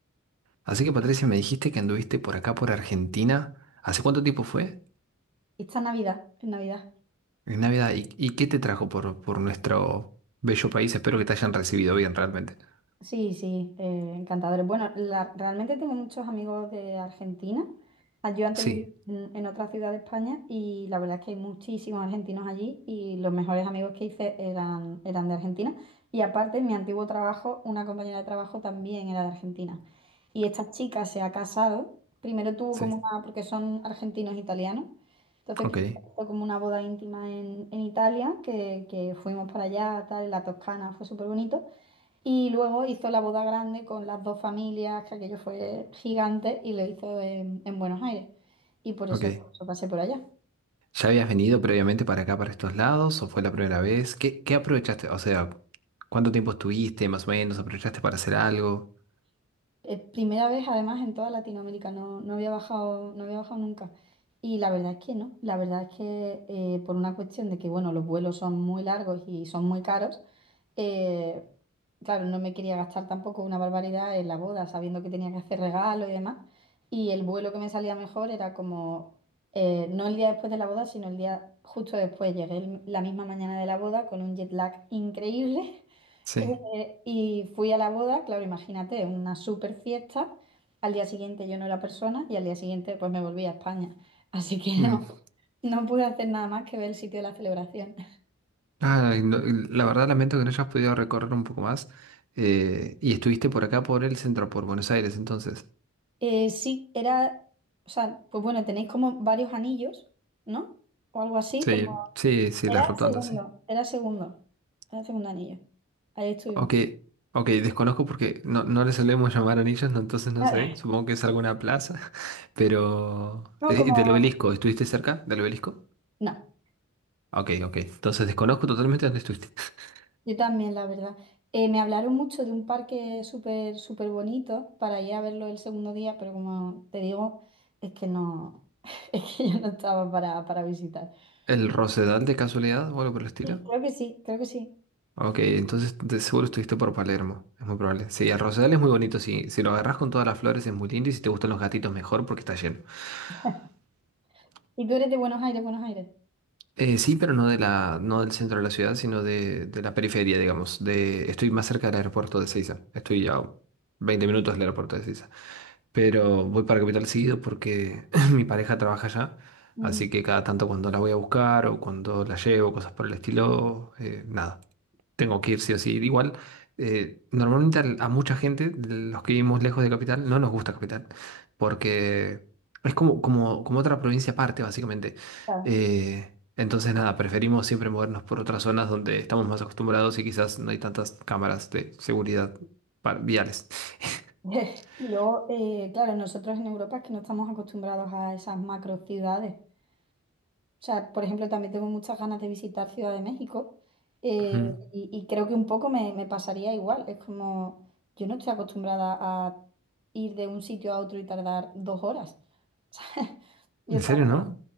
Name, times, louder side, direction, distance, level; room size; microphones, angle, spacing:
voice 1, 0.7-3.5 3.8-4.7 7.5-10.1 10.4-12.5 18.7-18.8 32.8-32.9 35.6-35.9 49.1-49.4 50.9-55.5 56.1-58.8 86.3-86.5 94.8-95.0 98.8-105.6 111.7-113.2 116.6-116.9 117.3-125.8 127.3-129.9 141.5-143.6 145.2-153.4 156.8-162.8 163.0-163.5 164.0-169.3 169.8-174.6 175.2-182.4 182.8-186.3 186.6-192.5 193.0-194.2 204.5-204.7 213.9-214.5, right 4 dB, 80° right, 0.6 m, -25 dB
voice 2, 5.6-6.9 13.0-17.7 18.2-29.8 30.3-31.9 32.2-34.9 35.5-35.8 36.2-41.7 42.2-48.3 48.8-49.3 49.6-50.2 59.8-63.9 64.4-70.2 70.8-71.4 72.0-76.4 76.9-79.1 79.5-85.8 86.4-90.3 90.8-93.9 94.3-95.0 95.6-98.1 106.2-107.4 107.9-110.0 110.5-110.7 111.1-112.1 112.7-114.3 114.9-115.6 116.2-116.7 120.4-120.7 123.6-124.2 126.2-126.4 130.3-131.3 131.5-137.4 137.8-138.5 138.8-141.1 143.4-144.7 153.3-153.6 154.8-156.1 169.8-170.0 185.5-185.7 194.4-199.6 200.8-203.7 204.2-207.8 208.2-209.5 210.1-212.3 212.9-213.3 213.9-214.4, right 1 dB, 25° right, 1.1 m, -30 dB
16.5 x 5.8 x 3.9 m
head